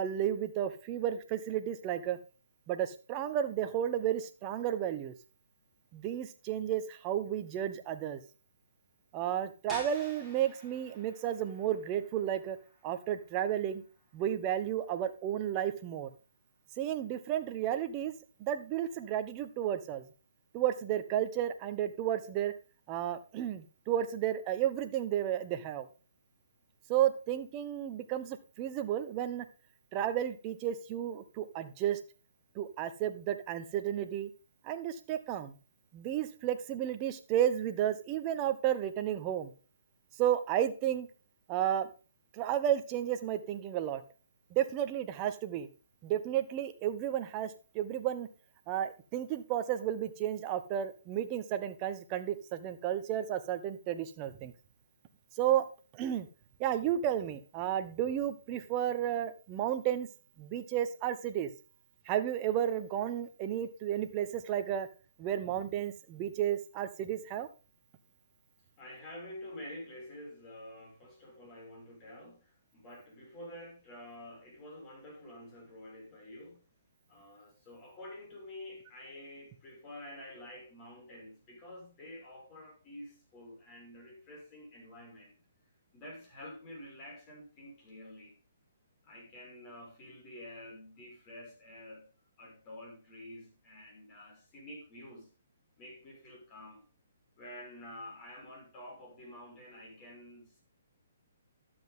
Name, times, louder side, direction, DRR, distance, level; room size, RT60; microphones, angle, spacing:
voice 1, 0.0-2.2 2.7-5.1 5.9-8.2 9.1-12.6 12.8-13.8 14.1-16.1 16.8-18.1 18.4-20.0 20.5-22.5 22.9-25.9 26.9-29.4 29.9-32.0 32.5-34.3 34.6-35.5 35.9-39.5 40.2-41.1 41.5-41.9 42.3-44.0 44.5-45.7 46.0-48.3 48.7-54.5 55.4-55.6 55.9-56.3 56.6-60.1 60.4-61.5 62.1-64.9 65.2-67.5, right 11 dB, 30° right, 10 dB, 1.0 m, -32 dB
sound 1, 9.7-15.3, left 1 dB, 10° left, 4.7 m, -51 dB
voice 2, 68.8-76.6 77.1-85.4 85.9-88.4 89.0-92.1 92.4-95.3 95.8-96.8 97.4-100.6, left 1 dB, 30° left, -1 dB, 6.1 m, -49 dB
12.0 x 7.9 x 3.7 m, 0.34 s
hypercardioid pair, 135°, 0 cm